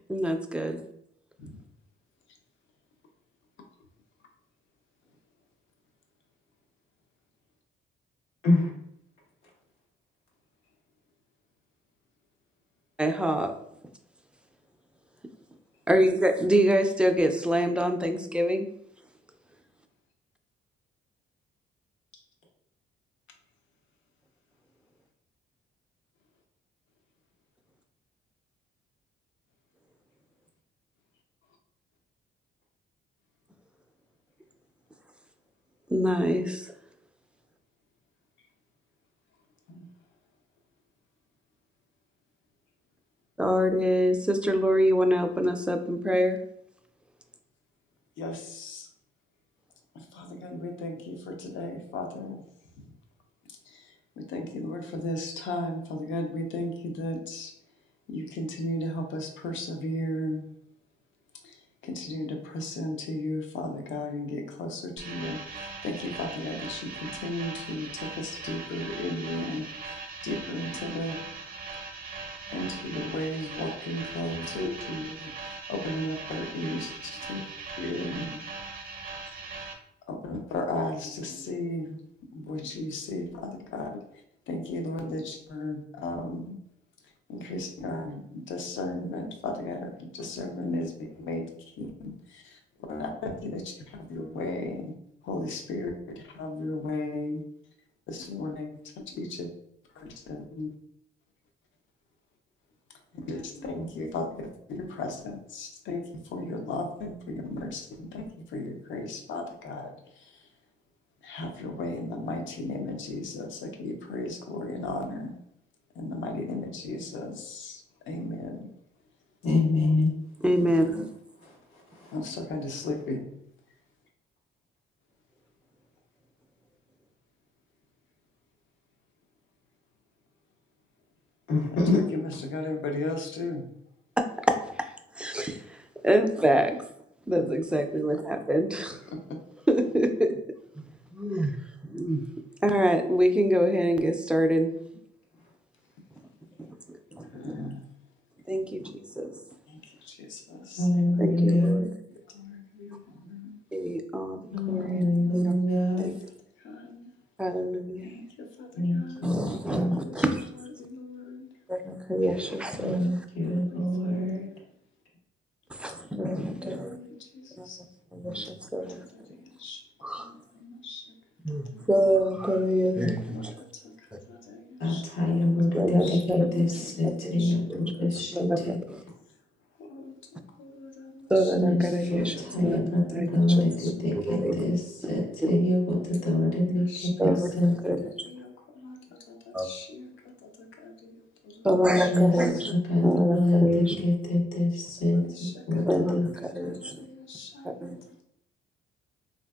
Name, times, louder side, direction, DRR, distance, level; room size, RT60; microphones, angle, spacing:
voice 1, 0.1-0.8 13.0-13.5 15.9-18.7 35.9-36.7 43.4-46.4 120.4-121.0 134.2-134.9 135.2-136.8 137.3-139.0 139.7-140.3 141.1-141.6 141.8-142.2 142.6-144.7 146.9-147.5 148.5-149.3 151.2-151.9 153.7-154.4 154.7-155.0 155.3-155.5 156.0-156.1 157.4-158.0 159.2-160.4 161.7-163.0 163.4-163.6 165.7-167.0 167.6-167.7 168.2-169.0 170.0-170.2 171.5-173.4 175.7-177.4 177.7-179.0 181.3-182.3 182.6-182.8 183.1-183.3 183.6-183.7 184.3-184.6 185.4-185.5 187.2-188.0 189.5-189.7 191.6-192.7 193.0-194.0 195.9-197.0 197.8-198.0, equal, 5° right, 6 dB, 0.3 m, -26 dB
voice 2, 3.6-3.9 4.2-4.3 5.1-5.2 23.3-23.4 31.5-31.6 38.4-38.5 39.3-40.1 48.2-48.9 49.9-53.0 53.4-60.5 61.3-71.2 72.2-77.5 77.8-78.4 79.3-79.8 80.1-86.6 87.0-94.9 95.2-97.4 98.1-99.5 99.9-100.7 103.1-110.7 111.2-115.3 115.9-119.4 122.1-123.3 123.6-123.8 131.7-133.7 137.3-137.5 139.1-139.4 145.9-146.2 146.5-146.7 147.2-148.2 149.7-151.7 152.1-153.6 154.6-156.1 156.6-157.2 158.0-161.6 162.7-163.9 164.3-164.5 166.4-167.8 168.8-169.8 170.1-171.2 171.6-172.0 173.2-175.1 175.5-177.7 177.9-178.8 179.2-181.6 182.0-184.1 184.3-184.8 186.8-187.4 187.7-192.7 194.8-194.9 195.2-196.0 196.3-198.2, left 2 dB, 75° left, 4 dB, 0.6 m, -37 dB
sound 1, 65.0-79.7, right 4 dB, 45° right, 0.6 m, -40 dB
voice 3, 119.4-120.1 121.4-122.1 131.5-132.0 150.8-151.9 154.5-156.2 158.8-159.3 159.7-160.0 162.8-164.5 174.8-178.8 181.5-187.7 192.1-195.2 195.7-196.3, left 2 dB, 90° left, -3 dB, 1.3 m, -26 dB
3.3 x 2.5 x 2.3 m, 0.74 s
cardioid pair, 90°, 20 cm